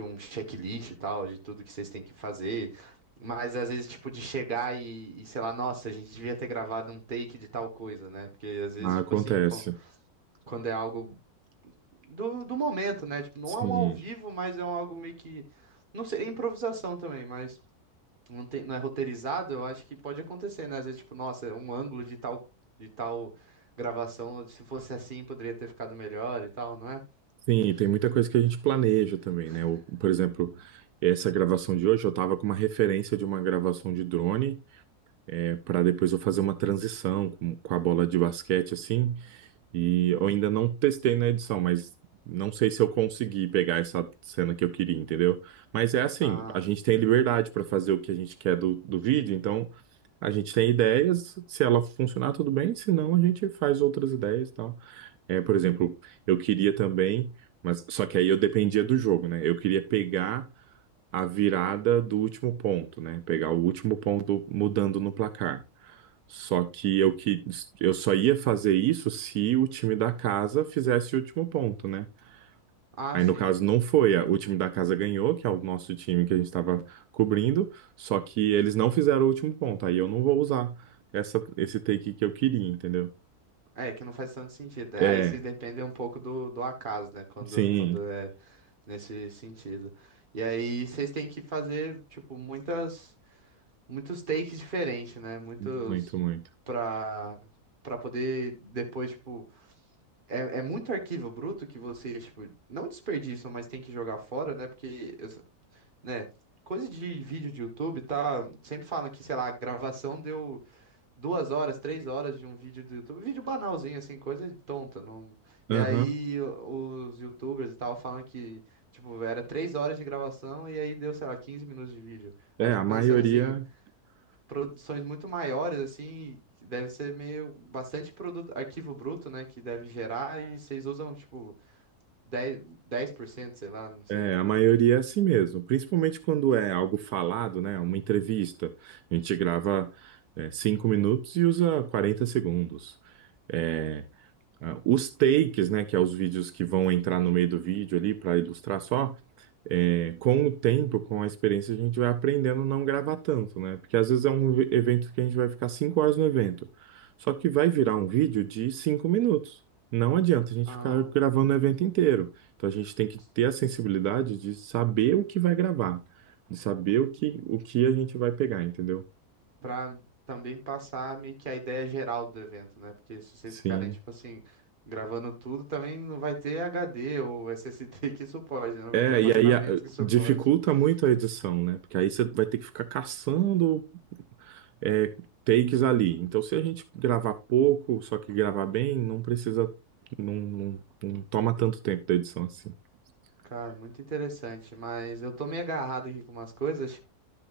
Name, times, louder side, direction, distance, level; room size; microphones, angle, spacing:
voice 1, 0.0-9.6 10.5-11.2 12.1-17.6 18.3-22.4 22.8-27.0 29.5-29.7 46.2-46.6 73.0-73.5 83.8-88.6 88.9-93.1 93.9-96.1 96.7-97.4 97.8-99.7 100.3-105.4 105.7-106.3 106.7-110.8 111.2-118.6 118.9-122.3 122.6-123.5 124.5-131.5 132.3-134.3 160.7-161.1 169.6-170.0 170.3-173.9 174.2-174.6 174.9-179.7 180.0-180.4 193.5-197.0, right 4 dB, 35° right, 1.6 m, -35 dB
voice 2, 8.8-9.8 13.6-14.0 27.5-34.8 35.3-39.5 39.7-41.9 42.3-49.7 50.2-57.3 57.6-60.4 61.1-66.0 66.3-72.5 73.1-80.7 81.1-83.1 85.0-85.4 87.5-88.0 95.6-96.4 115.7-116.1 122.6-123.6 134.1-142.9 143.5-144.0 144.6-149.1 149.7-159.6 159.9-162.3 162.6-166.0 166.5-169.0 173.5-173.9 178.9-183.8 184.1-185.1 185.5-189.7 190.2-192.7, right 12 dB, 80° right, 1.1 m, -26 dB
11.5 x 7.1 x 2.6 m
omnidirectional pair, 1.6 m